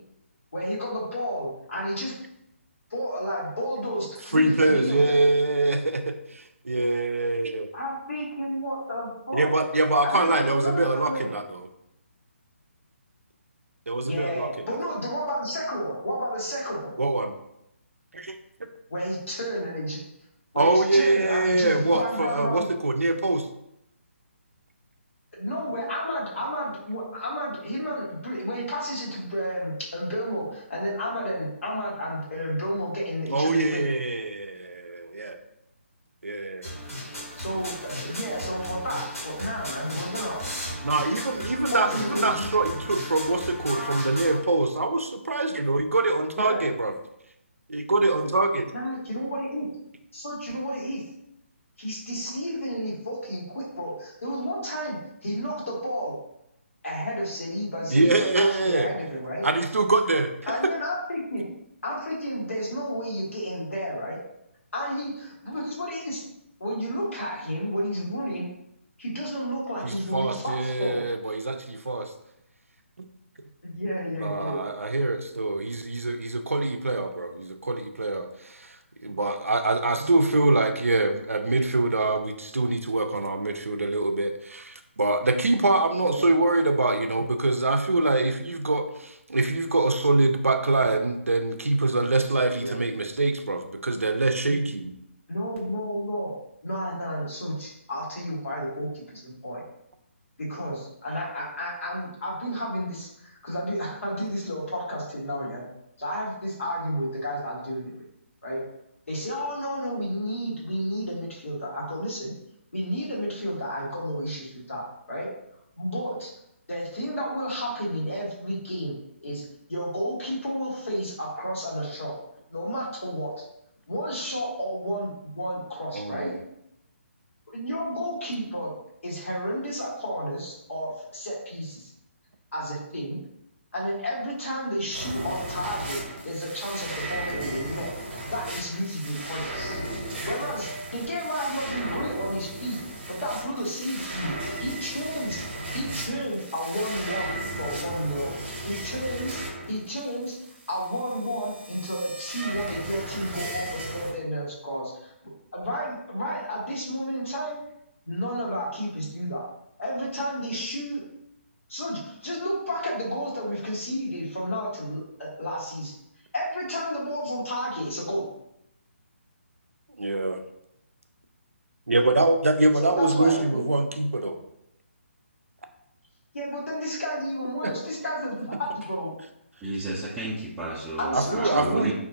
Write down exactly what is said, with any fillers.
where he got the ball and he just bought, like bulldozed three players. Yeah, yeah, yeah, yeah, yeah. I'm thinking, what the fuck? Yeah, but yeah, but I can't lie. There was a bit of luck in that though. There was a yeah, bit of luck in that. But no, what about the second one? What about the second one? What one? Where he turned and he just. Oh yeah, yeah, yeah, yeah. What? For, uh, what's it called? Near post. No, where Ahmad, Ahmad, Ahmad, him and when he passes it to um, Mbeumo, and then Ahmad and Ahmad and uh, Mbeumo get in the. Oh yeah, yeah, yeah, yeah. So uh, yeah, so we're back for now, man. We're now. Nah, even even that even that shot he took from what's it called from the near post, I was surprised, you know. He got it on target, bro. He got it on target. Nah, you know what it is? So do you know what it is? He's deceivingly fucking quick, bro. There was one time he knocked the ball ahead of Saliba. Yeah, yeah, yeah. Right? And he still got there. And then I'm thinking, I'm thinking, there's no way you get in there, right? And he, because what it is, when you look at him, when he's running, he doesn't look like he's, he's fast. fast yeah, yeah, but he's actually fast. Yeah, yeah. Uh, yeah. I, I hear it still. He's he's a he's a quality player, bro. He's a quality player. But I, I, I still feel like, yeah, at midfielder, we still need to work on our midfield a little bit. But the keeper, I'm not so worried about, you know, because I feel like if you've got if you've got a solid back line, then keepers are less likely to make mistakes, bro, because they're less shaky. No, no, no. No, no, so I'll tell you why the goalkeeper's important. Because, and I, I, I, I've been having this, because I'm doing, I'm doing this little podcast here now, yeah? So I have this argument with the guys that I'm doing it with, right? They say, oh, no, no, we need we need a midfielder. I go, listen, we need a midfielder. I've got no issues with that, right? But the thing that will happen in every game is your goalkeeper will face a cross and a shot, no matter what. One shot or one one cross, oh. right? When your goalkeeper is horrendous at corners or set pieces as a thing, and then every time they shoot on target, there's a chance of the ball getting in. That is usually pointless. Whereas the game might not be great on his feet, but that brother sees he turns, he turns a one one for one nil. He turns, he turns a one one into a two one and get two more in their scores. Right, right at this moment in time, none of our keepers do that. Every time they shoot, so just look back at the goals that we've conceded from now to last season. Every time the ball's on target, it's a goal. Yeah. Yeah, but that, that yeah, but that was mostly with one keeper though. Yeah, but then this guy's even worse. This guy's a bad, bro. He's a second keeper, so I feel, I feel,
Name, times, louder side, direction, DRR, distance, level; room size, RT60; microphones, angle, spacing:
voice 1, 0.5-2.1 2.9-5.2 7.7-9.5 10.0-11.3 13.9-16.9 18.9-20.0 20.5-22.7 25.4-33.9 37.4-37.7 38.0-40.4 41.7-42.5 46.4-46.6 48.7-49.7 50.1-51.0 51.8-56.1 56.8-59.5 60.5-61.4 61.8-64.2 64.7-66.2 66.6-68.5 69.0-70.5 70.8-71.0 73.6-74.7 80.0-80.1 86.0-86.3 92.6-92.8 95.3-96.3 96.6-99.6 100.4-105.6 106.0-107.9 108.4-108.6 109.1-112.3 112.7-114.8 115.1-115.3 115.8-116.3 116.7-119.4 119.7-122.1 122.5-123.3 123.9-126.3 127.5-128.7 129.0-131.9 132.5-133.2 133.7-136.0 136.2-137.9 138.3-139.8 140.1-142.8 143.1-144.3 144.6-145.4 145.7-148.3 148.6-149.4 149.7-150.3 150.7-155.1 155.5-157.6 158.0-159.4 159.8-161.0 161.7-165.9 166.3-168.3 172.7-173.7 176.3-179.1 181.0-181.9, equal, 70° left, -6 dB, 1.2 m, -31 dB
voice 2, 4.3-7.7 9.3-11.7 13.9-14.5 17.0-17.3 18.1-18.4 20.6-23.5 33.3-35.4 36.2-36.7 40.8-46.9 47.7-48.7 57.9-58.9 59.4-60.3 69.8-72.1 74.2-78.8 79.0-94.9 125.9-126.4 170.0-170.4 171.9-174.4 177.6-177.7 181.1-181.9, right 2 dB, 80° right, 7 dB, 0.4 m, -24 dB
sound 1, 36.6-44.4, equal, 90° left, 1.3 m, -36 dB
sound 2, 134.9-154.1, right 1 dB, 45° right, 0.8 m, -36 dB
voice 3, 179.6-181.9, right 1 dB, 5° right, -11 dB, 0.5 m, -31 dB
3.4 x 2.5 x 2.6 m, 0.80 s
figure-of-eight pair, 145°, 7 cm